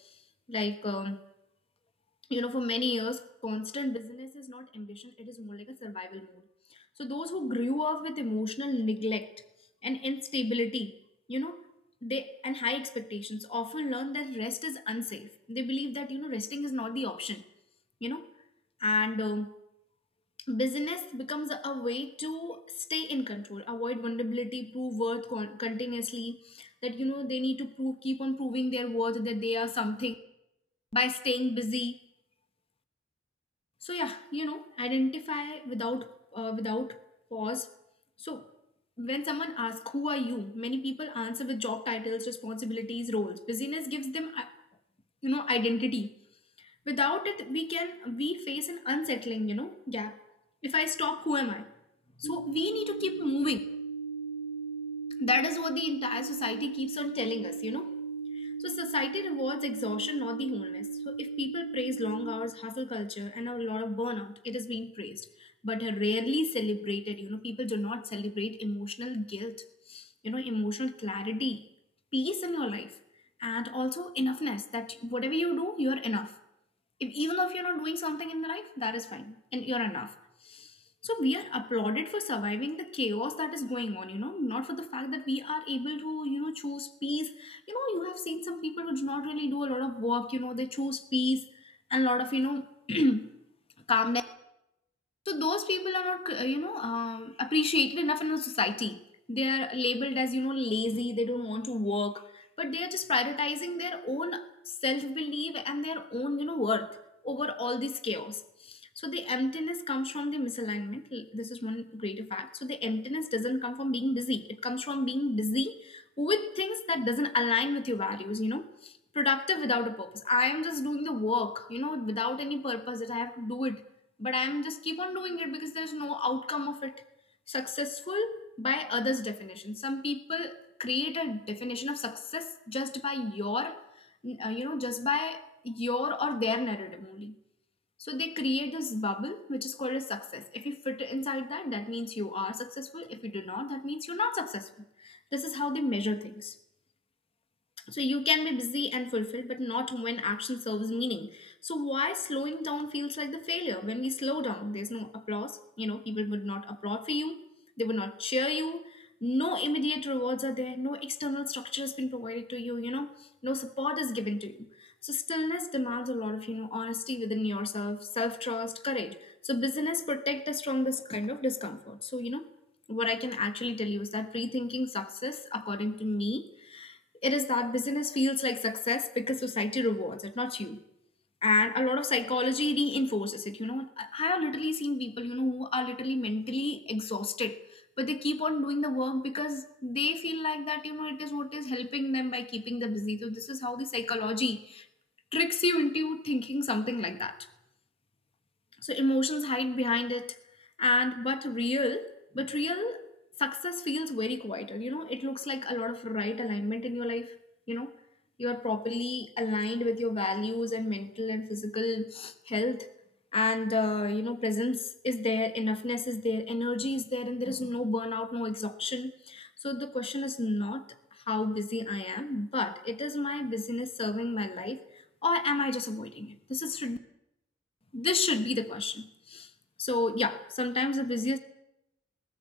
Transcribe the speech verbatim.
Like, um, you know, for many years, constant business is not ambition, it is more like a survival mode. So those who grew up with emotional neglect and instability, you know, they and high expectations often learn that rest is unsafe. They believe that, you know, resting is not the option, you know, and um, business becomes a way to stay in control, avoid vulnerability, prove worth con- continuously. That, you know, they need to prove, keep on proving their worth, that they are something by staying busy. So yeah, you know, identify without uh, without pause. So when someone asks who are you, many people answer with job titles, responsibilities, roles. Busyness gives them uh, you know, identity. Without it, we can we face an unsettling, you know, gap. If I stop, who am I? So we need to keep moving. That is what the entire society keeps on telling us, you know. So society rewards exhaustion, not the wholeness. So if people praise long hours, hustle culture, and a lot of burnout, it is being praised, but rarely celebrated. You know, people do not celebrate emotional guilt, you know, emotional clarity, peace in your life, and also enoughness. That whatever you do, you are enough. If even though if you're not doing something in life, that is fine, and you're enough. So we are applauded for surviving the chaos that is going on, you know, not for the fact that we are able to, you know, choose peace. You know, you have seen some people who do not really do a lot of work, you know, they choose peace and a lot of, you know, calmness. So those people are not, uh, you know, um, appreciated enough in the society. They are labeled as, you know, lazy, they don't want to work, but they are just prioritizing their own self-belief and their own, you know, worth over all this chaos. So the emptiness comes from the misalignment. This is one greater fact. So the emptiness doesn't come from being busy. It comes from being busy with things that doesn't align with your values, you know. Productive without a purpose. I am just doing the work, you know, without any purpose that I have to do it. But I am just keep on doing it because there's no outcome of it. Successful by others' definition. Some people create a definition of success just by your, uh, you know, just by your or their narrative only. So they create this bubble which is called as success. If you fit inside that, that means you are successful. If you do not, that means you're not successful. This is how they measure things. So you can be busy and fulfilled, but not when action serves meaning. So why slowing down feels like the failure? When we slow down, there's no applause. You know, people would not applaud for you. They would not cheer you. No immediate rewards are there. No external structure has been provided to you. You know, no support is given to you. So stillness demands a lot of, you know, honesty within yourself, self-trust, courage. So business protect us from this kind of discomfort. So, you know, what I can actually tell you is that rethinking success, according to me, it is that business feels like success because society rewards it, not you. And a lot of psychology reinforces it. You know, I I have literally seen people, you know, who are literally mentally exhausted, but they keep on doing the work because they feel like that, you know, it is what is helping them by keeping them busy. So this is how the psychology tricks you into thinking something like that. So emotions hide behind it, and but real but real success feels very quieter. You know, it looks like a lot of right alignment in your life. You know, you are properly aligned with your values and mental and physical health, and uh, you know, presence is there, enoughness is there, energy is there, and there is no burnout, no exhaustion. So the question is not how busy I am, but it is my busyness serving my life, or am I just avoiding it? This is should this should be the question. So yeah, sometimes the busiest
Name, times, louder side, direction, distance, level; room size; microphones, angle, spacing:
voice 1, 0.5-1.2 2.3-6.4 7.0-9.3 9.8-10.9 11.3-11.6 12.0-17.4 18.0-18.3 18.8-19.5 20.5-30.1 30.9-32.0 33.8-37.0 37.3-37.7 38.2-38.5 39.0-44.5 45.2-46.1 46.9-50.2 50.6-51.7 52.2-53.6 55.2-57.9 58.3-71.6 72.1-72.9 73.4-76.3 77.0-80.1 80.4-80.7 81.0-93.3 93.9-94.2 95.3-99.0 99.3-107.0 107.2-123.8 124.2-126.9 127.5-137.4 138.0-144.7 145.0-146.5 147.9-157.4 157.8-172.4 172.9-180.8 181.4-194.9 195.3-197.5 198.8-200.3 200.8-202.1 202.3-203.0 203.4-207.4 207.7-207.9 208.4-212.9 213.3-220.8 221.1-227.0 227.9-229.5 229.8-231.4, left 2 dB, 30° left, 1.2 m, -31 dB
sound 1, 52.2-62.2, right 5 dB, 75° left, 4.6 m, -36 dB
20.5 x 18.0 x 8.3 m
head